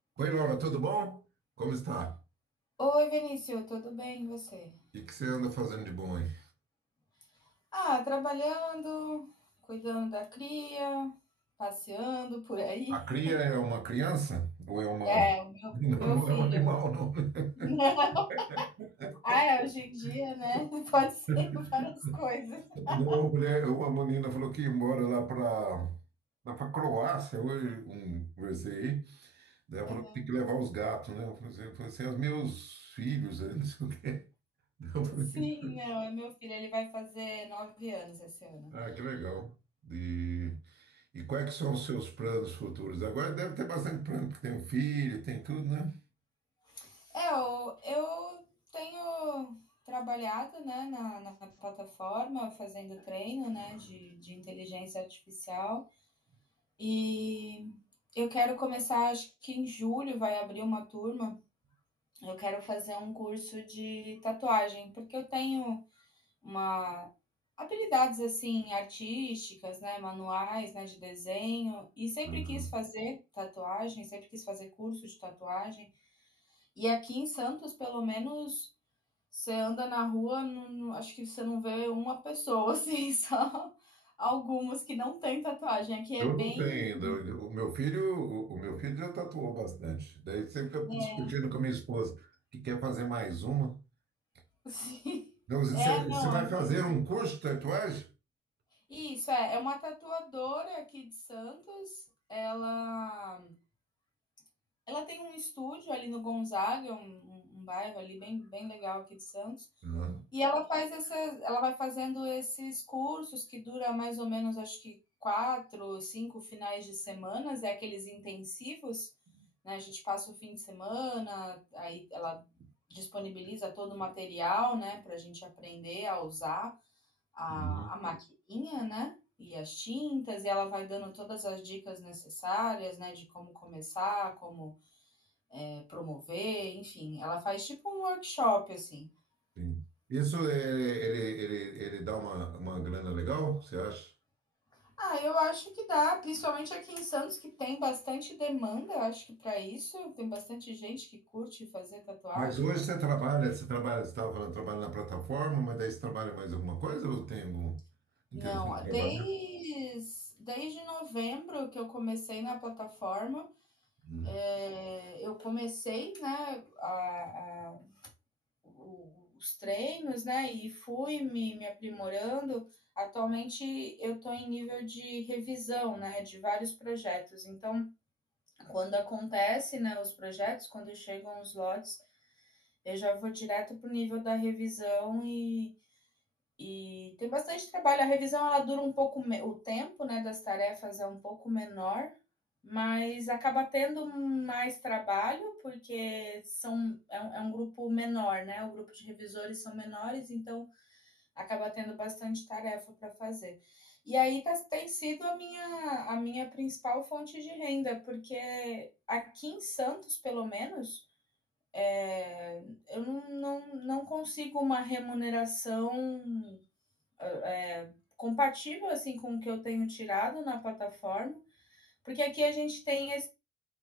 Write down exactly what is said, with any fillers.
Oi, Laura, tudo bom? Como está? Oi, Vinícius, tudo bem e você? O que que você anda fazendo de bom aí? Ah, trabalhando, cuidando da cria, passeando por A aí. cria é uma criança? Ou é uma. É, o meu, Não, meu não é um filho. animal, não. Ah, é, hoje em dia, né? Pode ser várias coisas. Não, uma mulher, uma menina falou que ia embora lá para lá para Croácia, hoje um, conversei, daí ela falou que tem que levar os gatos, né? Eu falei assim, eu falei assim, os meus filhos, aí, não sei o quê. Eu falei, Sim, não, é meu filho, ele vai fazer nove anos esse ano. ah, que legal. E, e quais que são os seus planos futuros? Agora deve ter bastante plano, porque tem um filho, tem tudo, né? É, eu, eu tenho trabalhado, né, na, na plataforma, fazendo treino, né, de, de inteligência artificial. E eu quero começar, acho que em julho vai abrir uma turma. Eu quero fazer um curso de tatuagem, porque eu tenho uma habilidades assim artísticas, né, manuais, né, de desenho, e sempre quis Uhum. fazer tatuagem, sempre quis fazer curso de tatuagem. E aqui em Santos, pelo menos, você anda na rua, não, não- acho que você não vê uma pessoa, assim, só algumas que não têm tatuagem. Aqui é Eu não bem. tenho ainda. O meu filho, o, o meu filho já tatuou bastante. Daí sempre eu discutindo com a minha esposa que quer fazer mais uma. Sim. Então, você, É, você não, vai fazer um curso de tatuagem? isso, é, é uma tatuadora aqui de Santos. Ela, ela tem um estúdio ali no Gonzaga, um, um, um bairro ali bem, bem legal aqui de Santos. Uhum. E ela faz essa, ela vai fazendo esses cursos que dura mais ou menos, acho que quatro, cinco finais de semanas, é aqueles intensivos, né? A gente passa o fim de semana, aí ela disponibiliza todo o material, né, para a gente aprender a usar a, a Uhum. maquininha, né? E as tintas, e ela vai dando todas as dicas necessárias, né? De como começar, como é, promover, enfim. Ela faz tipo um workshop, assim. Sim. Isso é, ele, ele, ele dá uma, uma grana legal, você acha? Ah, eu acho que dá, principalmente aqui em Santos, que tem bastante demanda, eu acho que para isso, tem bastante gente que curte fazer Mas tatuagem. hoje você trabalha, você trabalha, você estava falando, trabalha na plataforma, mas daí você trabalha mais alguma coisa ou tem algum intenção de Não, trabalhar? desde, desde novembro que eu comecei na plataforma, Hum. é, eu comecei, né, a, a, o- os treinos, né, e fui me, me aprimorando. Atualmente eu estou em nível de revisão, né, de vários projetos. Então, quando acontece, né, os projetos, quando chegam os lotes, eu já vou direto para o nível da revisão e, e tem bastante trabalho. A revisão ela dura um pouco, o tempo, né, das tarefas é um pouco menor, mas acaba tendo mais trabalho porque são é um, é um grupo menor, né? O grupo de revisores são menores, então acaba tendo bastante tarefa para fazer. E aí tá, tem sido a minha, a minha principal fonte de renda, porque aqui em Santos, pelo menos, é, eu não, não, não consigo uma remuneração é, compatível assim com o que eu tenho tirado na plataforma, porque aqui a gente tem esse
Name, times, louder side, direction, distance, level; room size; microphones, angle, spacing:
voice 1, 0.2-1.2 1.6-2.2 4.9-6.5 12.9-15.2 15.7-17.7 18.3-18.6 19.0-19.4 20.0-20.2 21.3-22.1 22.8-25.9 26.4-34.3 34.8-35.8 38.7-39.5 39.8-45.9 72.2-72.7 86.2-92.3 92.5-93.8 95.5-98.1 109.8-110.2 119.3-119.5 127.5-127.9 139.6-139.8 140.1-144.1 152.3-157.8 158.3-159.3 164.0-164.4, right 6 dB, 55° right, 1.0 m, -34 dB
voice 2, 2.8-4.8 7.7-9.3 9.7-11.2 11.6-13.4 15.0-16.7 17.6-18.7 19.2-23.2 29.8-30.2 35.4-38.7 46.8-48.4 48.7-49.6 49.9-55.0 55.5-55.8 56.8-57.8 58.1-61.4 62.2-65.8 66.4-67.1 67.6-75.9 76.8-78.7 79.3-83.7 84.2-87.1 90.8-91.3 94.6-95.3 95.7-96.5 98.9-102.0 102.3-103.5 104.9-109.0 109.3-109.6 110.3-114.9 115.2-119.1 119.6-122.4 122.9-126.7 127.3-128.2 128.5-129.1 129.4-134.7 135.5-139.1 145.0-152.7 158.3-163.5 164.2-167.9 168.6-172.6 173.0-177.9 178.6-182.0 182.8-185.7 186.6-192.1 192.6-200.6 201.4-211.0 211.7-216.6 217.2-217.9 218.2-221.4 222.0-223.3, left 2 dB, 20° left, 2.5 m, -35 dB
3.8 x 3.7 x 3.1 m
cardioid pair, 90°, 20 cm